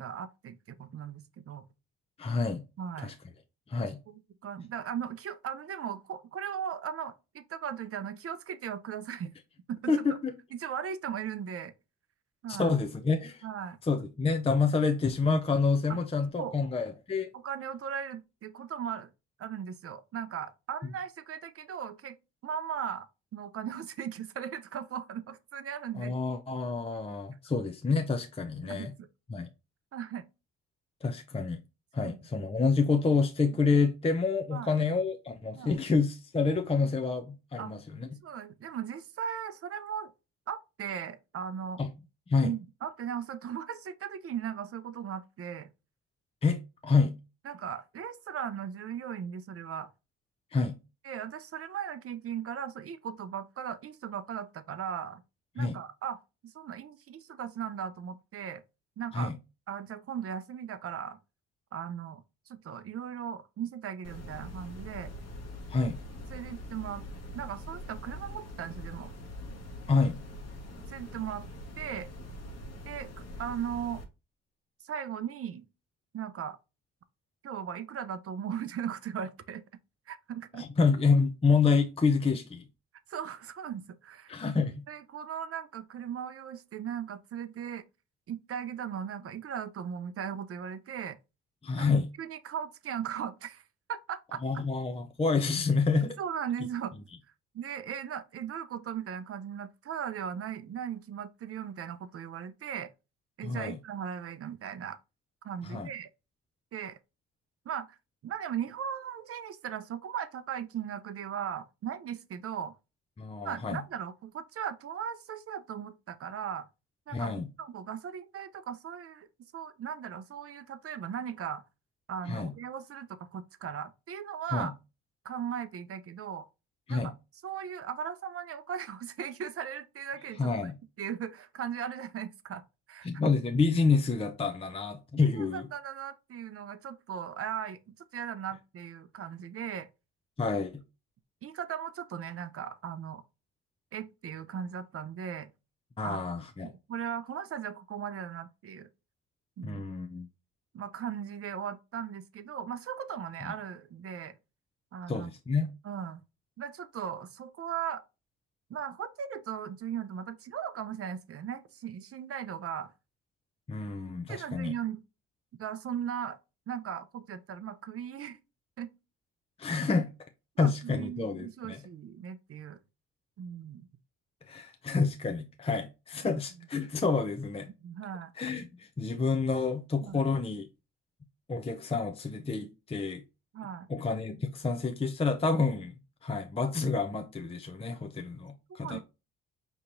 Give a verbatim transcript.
があってってことなんですけど、はい。はい。確かに。はい。そうかだあの、きを、あの、でもこ、これを、あの、言ったからといって、あの、気をつけてはください。ちょっと、一応悪い人もいるんで、そうはですね。い。はい。そうですね。騙されてしまう可能性もあ、ちゃんと考そう。えて、お金を取られるっていうこともある、あるんですよ。なんか、案内してくれたけど、け、まあまあのお金を請求されるとかも、あの、普通にあるんあで、あ、そうですね。確かにね。なんです。はい。はい。確かに。はい。そう。その同じことをしてくれても、おはい。金をあの請はい。求される可能性はありまあ、すよね。そうなんです。でも実際、それもあって、ああ、の、はい。うん、あって、なんか、それ友達と行った時になんかそういうことがあって、え、はい。なんか、レストランの従業員で、それは。はい。で、私、それ前の経験から、そう、いいことばっかだ、いい人ばっかだったから、なはい。んか、あ、そんないい、いい人たちなんだと思って、なんか、はい。あ、じゃあ今度休みだから、あの、ちょっといろいろ見せてあげるみたいな感じで、はい。連れて行ってもらっなんか、その人は車持ってたんですよ、でも。はい。連れてってもらって、で、あの、最後に、なんか、今日はいくらだと思うみたいなこと言われて、なんか、はい。え、問題、クイズ形式。そう、そうなんですよ。はい。で、このなんか車を用意してなんか連れて行ってあげたのなんかいくらだと思うみたいなこと言われて、はい。急に顔つきが変わって、ああ、怖いですね。そうなんですよ。一気に。で、え、な、え、どういうことみたいな感じになって、ただではない、何決まってるよみたいなことを言われて、え、じゃあはい。いくら払えばいいのみたいな感じはい。で、で、まあ、まあでも日本人にしたらそこまで高い金額ではないんですけど、ああ、まあ、はい。なんだろう、ここっちは友達としてだと思ったから、なんか、はい。こうガソリン代とかそういう、そう、なんだろう、そういう、例えば何か、あの、おはい。礼をするとか、こっちからっていうのはい。は考えていたけど、なんか、はい。そういうあからさまにお金を請求されるっていうだけでちょっとはい。っていう感じあるじゃないですか。そうですね。ビジネスだったんだなってビジネスだっいう。たんだなっていうのがちょっと、ああ、ちょっと嫌だなっていう感じで、はい。言い方もちょっとね、なんか、あの、えっていう感じだったんで、あ、ああ、はい。これは、この人たちはここまでだなっていう、ううん、ん。まあ、感じで終わったんですけど、まあ、そういうこともね、あるんで、あそうの、ですね。うん。まあ、ちょっと、そこは、まあ、ホテルと従業員とまた違うのかもしれないですけどね、し、信頼度が、うん、ホテルの従業確かに。員がそんな、なんか、ことやったら、まあ、クビ、まあ、クビ確かにそうでしょうしですね。ねっていう。うん。確かに。はい。そそうですね。は自分のとい。ころにお客さんを連れて行って、はい。お金たくさん請求したら多分、はい、罰が待ってるでしょうね、ホテルの方。そう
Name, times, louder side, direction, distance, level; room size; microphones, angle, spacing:
voice 1, 0.0-1.7 2.8-3.1 4.1-9.3 9.7-10.0 10.5-11.7 12.4-12.7 13.4-13.8 15.9-16.0 16.3-16.7 17.3-19.1 19.4-22.1 22.4-23.1 23.3-26.1 28.6-29.1 29.9-30.3 32.0-32.2 34.5-34.8 35.5-35.8 36.8-36.9 37.6-37.7 38.2-40.1 40.5-41.8 42.4-45.7 47.4-49.9 51.0-55.2 55.5-58.6 59.0-59.3 59.7-61.2 61.7-62.2 62.5-65.1 65.8-65.9 66.3-67.0 67.3-69.1 70.9-71.5 71.8-72.1 72.8-74.0 74.8-75.6 76.1-76.6 77.4-79.6 80.1-80.7 83.1-84.4 84.9-87.8 88.3-91.2 91.8-93.6 93.9-94.6 96.2-96.9 97.5-102.9 103.4-105.0 105.4-106.1 106.7-107.0 107.7-108.0 108.2-112.7 113.4-116.7 117.1-119.3 119.5-121.6 122.1-124.7 125.2-126.5 126.9-127.1 127.4-130.7 131.0-132.6 132.9-133.1 135.2-137.8 138.1-139.9 141.4-143.2 143.9-145.5 146.0-146.3 146.6-148.9 149.6-149.8 150.7-154.3 154.9-155.3 155.8-156.2 156.6-158.0 158.7-162.9 164.3-165.0 165.6-166.4 166.7-168.4 168.8-168.9 170.6-172.8 173.4-173.9 176.2-176.7 177.8-178.3 180.0-180.2 183.5-183.9 188.8-189.0, right 8 dB, 45° right, 0.6 m, -38 dB
voice 2, 2.2-2.6 3.0-3.1 3.7-4.0 9.9-10.3 12.5-13.4 13.8-17.3 26.0-28.9 29.3-29.5 31.0-31.6 31.9-38.1 41.8-41.9 42.3-42.5 46.4-47.2 50.5-50.8 55.6-55.8 59.1-59.4 65.7-66.0 69.9-70.2 80.5-82.7 84.3-84.8 91.6-92.1 94.4-96.2 103.4-103.8 105.6-105.9 113.2-113.8 117.1-117.5 122.3-122.5 124.5-124.7 126.9-127.1 130.4-130.7 133.0-135.7 140.4-140.8 146.0-146.7 149.6-150.3 155.1-155.7 163.7-164.7 169.6-170.1 170.6-171.8 174.5-177.7 178.4-180.7 181.5-183.2 183.9-185.9 186.2-189.0, left 4 dB, 20° left, 0.6 m, -28 dB
sound 1, 64.0-74.1, left 1 dB, 50° left, 1.2 m, -43 dB
5.3 x 2.9 x 2.6 m
hypercardioid pair, 55°, 32 cm